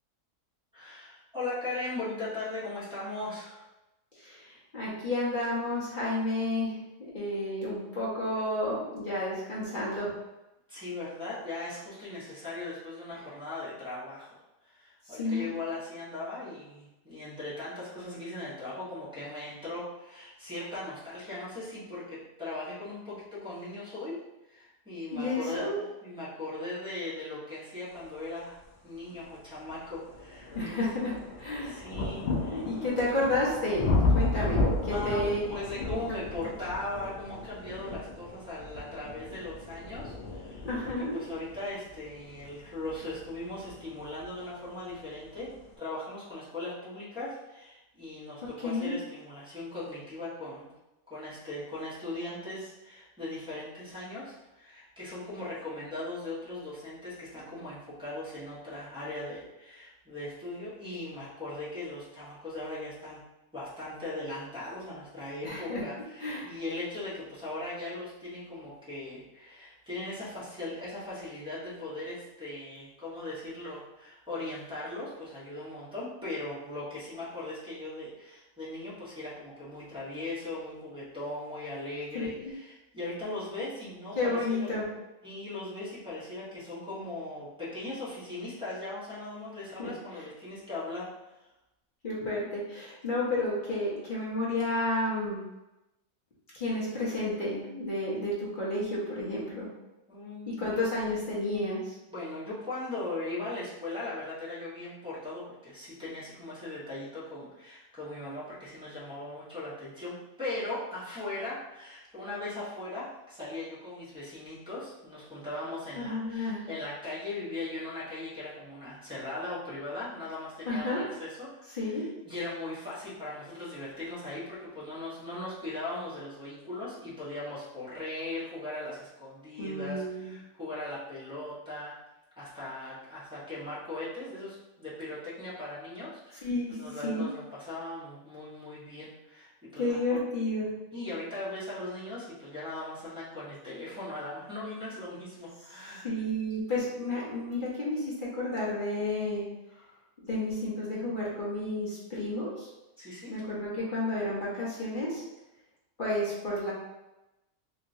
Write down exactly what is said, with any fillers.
Hola Karen, bonita tarde, ¿cómo estamos? Aquí andamos, Jaime, eh, un poco ya descansando. Sí, ¿verdad? Ya es justo y necesario después de una jornada de trabajo. Ahorita yo Sí, igual así andaba y, y entre tantas cosas que hice en el trabajo como que me entró cierta nostalgia. No sé si porque trabajé con un poquito con niños hoy y me ¿y acordé, eso? y me acordé de, de lo que hacía cuando era niño o chamaco. Sí, ¿Y qué te acordaste? Cuéntame, ¿qué ah, te... pues de cómo me portaba, cómo han cambiado las cosas a, a través de los años. Porque Ajá, pues ahorita este, los estuvimos estimulando de una forma diferente. Trabajamos con escuelas públicas y nos ok, tocó hacer estimulación cognitiva con, con, este, con estudiantes de diferentes años que son como recomendados de otros docentes que están como enfocados en otra área de, de estudio. Y me acordé que los chamacos de ahora ya están bastante adelantados a nuestra época, y el hecho de que pues ahora ya los tienen como que tienen esa, facil, esa facilidad de poder, este, ¿cómo decirlo? Orientarlos, pues ayuda un montón. Pero lo que sí me acordé es que yo de, de niño pues sí era como que muy travieso, muy juguetón, muy alegre. sí, Y ahorita los ves y no qué bonito. pareciera, y los ves y pareciera que son como pequeños oficinistas ya, o sea, nada más les hablas cuando les tienes que hablar. Qué fuerte. No, pero qué, qué memoria mm, tienes presente de, de tu colegio, por ejemplo. ¿Y Mm, cuántos años tenías? Bueno, yo cuando iba a la escuela, la verdad era yo bien portado porque sí tenía así como ese detallito con, con mi mamá, porque sí nos llamaba mucho la atención. Pero afuera, una vez afuera, salía yo con mis vecinitos, nos juntábamos en la, Ah, en la calle. Vivía yo en una calle que era como una cerrada o privada, nada más tenía un ajá, acceso, sí, y era muy fácil para nosotros divertirnos ahí porque pues no nos, no nos cuidábamos de los vehículos y podíamos correr, jugar a las escondidas, mm, jugar a la pelota, hasta, hasta quemar cohetes, esos de pirotecnia para niños. sí, Pues sí, nos, la- nos sí, lo pasábamos muy, muy bien. Y qué pues me acuerdo. divertido. Y ahorita ves a los niños y pues ya nada más andan con el teléfono a la mano y no es lo mismo. Sí, pues me- mira que me hiciste acordar de, de mis tiempos de jugar con mis primos. Sí, sí. Me acuerdo que cuando eran vacaciones, pues por la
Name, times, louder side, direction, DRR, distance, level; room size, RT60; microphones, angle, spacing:
voice 1, 0.7-3.7 10.7-14.4 14.6-24.2 24.4-28.5 28.8-30.8 31.6-32.9 34.9-35.2 35.5-40.7 41.0-45.5 45.8-50.7 51.1-63.2 63.5-84.7 85.2-91.1 100.1-100.7 102.1-132.0 132.4-140.2 140.9-146.1 149.7-150.0 153.0-153.3, left 2 dB, 5° right, -11 dB, 1.1 m, -39 dB
voice 2, 4.2-6.7 7.1-10.1 15.1-15.5 25.1-25.8 30.5-31.1 31.4-31.8 32.5-35.4 35.9-36.0 36.4-36.5 40.6-41.2 48.6-48.9 65.4-65.8 66.2-66.5 82.1-82.5 84.2-84.8 89.8-89.9 92.0-95.4 96.5-99.7 100.5-101.9 116.0-116.6 120.6-121.0 121.8-122.0 129.6-130.3 136.4-137.3 139.7-140.7 146.0-149.5 150.2-152.7 153.3-155.2 156.0-156.7, left 1 dB, 40° left, -7 dB, 0.9 m, -31 dB
sound 1, 29.0-29.1 29.7-44.4 45.3-45.4, left 3 dB, 65° left, 0.6 m, -33 dB
3.1 x 2.8 x 2.7 m, 0.98 s
omnidirectional pair, 1.6 m